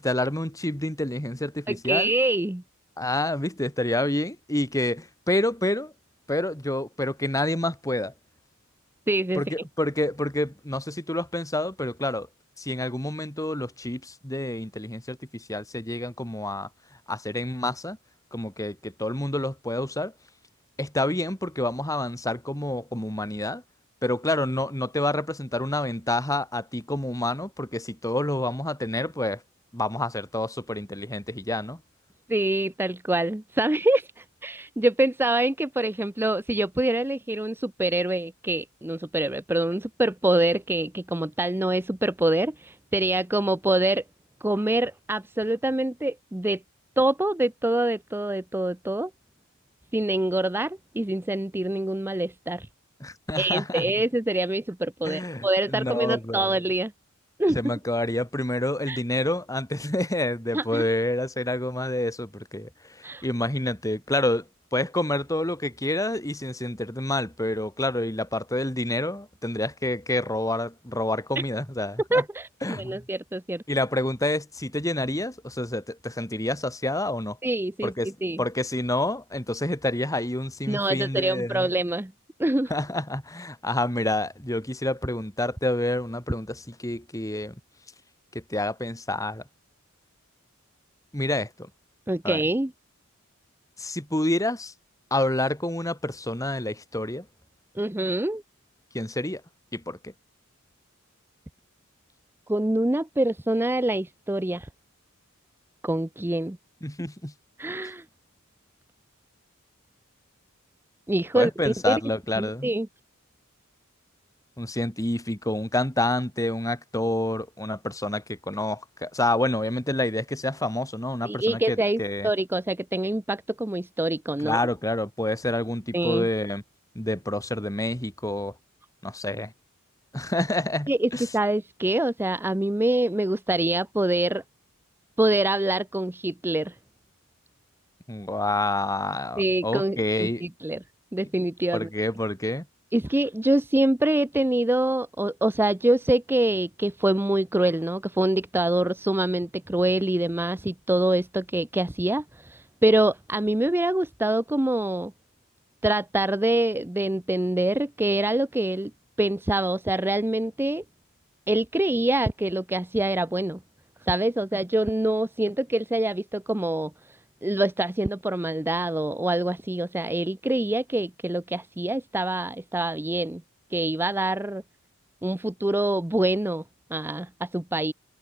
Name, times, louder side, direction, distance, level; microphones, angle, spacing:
voice 1, 0.0-2.1 3.0-5.9 6.3-8.1 9.4-12.3 12.6-16.7 17.1-18.0 18.3-20.1 20.8-23.6 24.0-29.4 29.7-31.8 53.0-53.8 55.0-56.4 57.6-64.4 64.7-72.2 72.6-73.0 73.7-77.4 77.8-81.7 82.7-87.6 88.3-89.4 91.1-91.7 92.2-92.4 93.8-94.7 95.1-97.3 98.9-99.4 99.7-100.1 106.8-107.3 111.4-112.7 114.6-122.3 124.4-126.6 127.0-128.5 129.0-129.5 130.1-131.3 138.1-140.4 141.7-142.7, left 1 dB, 15° left, 3.9 m, -28 dB
voice 2, 1.7-2.6 9.1-9.5 32.3-44.0 44.4-46.6 47.0-49.1 49.9-52.7 53.4-56.9 57.4-57.7 58.9-59.0 60.5-60.8 63.0-63.2 72.1-73.6 77.4-77.9 78.2-78.4 80.7-82.1 82.4-82.7 92.1-92.7 97.8-98.4 102.5-104.7 105.8-106.6 107.6-108.0 111.1-112.0 112.4-112.9 121.2-124.6 125.9-126.3 130.9-134.4 135.2-136.8 139.4-140.8 141.1-141.9 142.9-155.1 155.8-158.9 159.2-160.8 161.5-163.6 164.0-173.4 173.7-174.6 175.2-176.6 176.9-177.9, right 1 dB, 10° right, 0.6 m, -25 dB
head